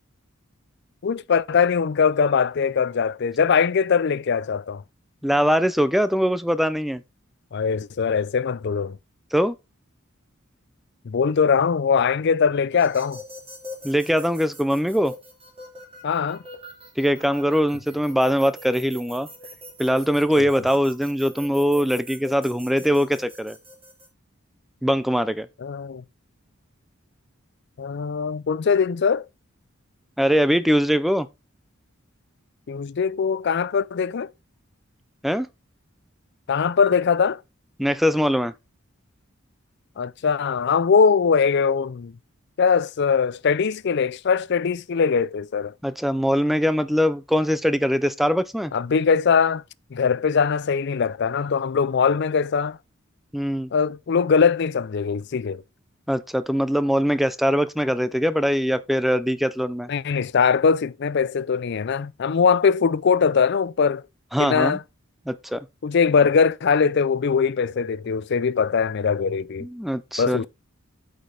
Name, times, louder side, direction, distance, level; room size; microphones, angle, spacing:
voice 1, 1.0-4.8 7.5-9.0 11.0-13.2 16.0-16.4 20.4-20.5 25.6-26.0 27.8-29.2 32.7-34.3 36.5-37.4 40.0-42.1 42.6-45.7 48.7-49.6 49.9-52.8 53.7-55.6 59.9-64.0 64.4-64.8 65.8-69.7 70.2-70.5, left 6 dB, 55° left, 0.4 m, -21 dB
voice 2, 5.2-7.0 9.3-9.6 13.8-15.1 17.0-19.3 19.8-23.6 24.8-25.5 30.2-31.3 35.2-35.5 37.8-38.5 45.8-48.7 53.3-53.7 56.1-59.9 64.3-64.8 65.3-65.6 69.6-70.5, equal, ahead, 0.4 m, -22 dB
sound 1, 12.8-24.1, left 1 dB, 25° right, 2.5 m, -43 dB
8.5 x 5.1 x 3.8 m
head